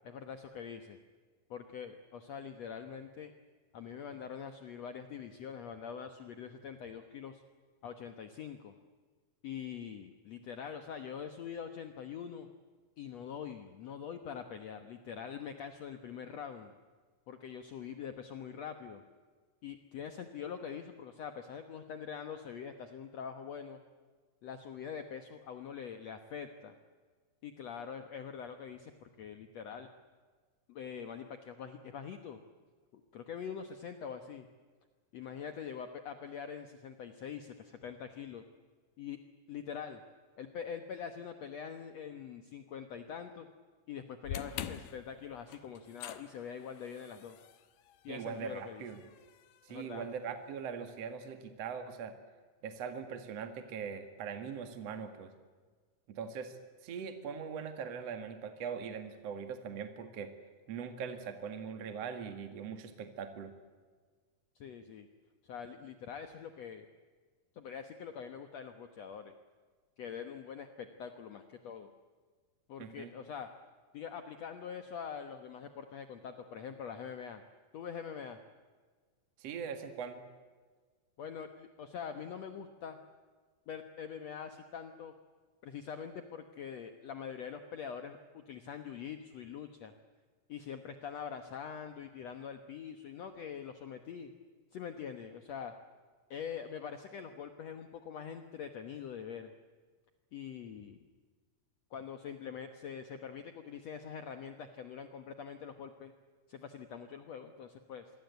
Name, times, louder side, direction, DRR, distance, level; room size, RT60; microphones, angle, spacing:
voice 1, 0.0-1.0 1.5-3.3 3.7-7.4 7.8-8.7 9.4-12.5 13.0-16.7 17.3-19.0 19.6-23.8 24.4-26.8 27.4-29.9 30.7-32.4 32.9-34.5 35.1-38.4 39.0-39.2 39.5-40.0 40.4-43.5 43.9-47.4 48.0-48.8 49.7-50.1 64.6-65.1 65.4-66.9 67.6-69.3 70.0-71.9 72.7-73.5 73.9-77.4 77.7-78.4 81.2-83.0 83.7-85.1 85.6-89.9 90.5-94.3 94.7-95.7 96.3-99.5 100.3-101.0 101.9-106.1 106.5-108.1, left 7 dB, 60° left, 7 dB, 2.2 m, -44 dB
sound 1, 44.2-50.5, left 10 dB, 90° left, 2.9 m, -46 dB
voice 2, 48.1-49.0 49.6-52.1 52.6-55.3 56.1-56.6 56.8-60.3 60.7-63.5 72.8-73.1 79.4-80.2, right 6 dB, 50° right, 7 dB, 2.8 m, -41 dB
27.0 x 23.0 x 8.2 m, 1.5 s
omnidirectional pair, 3.9 m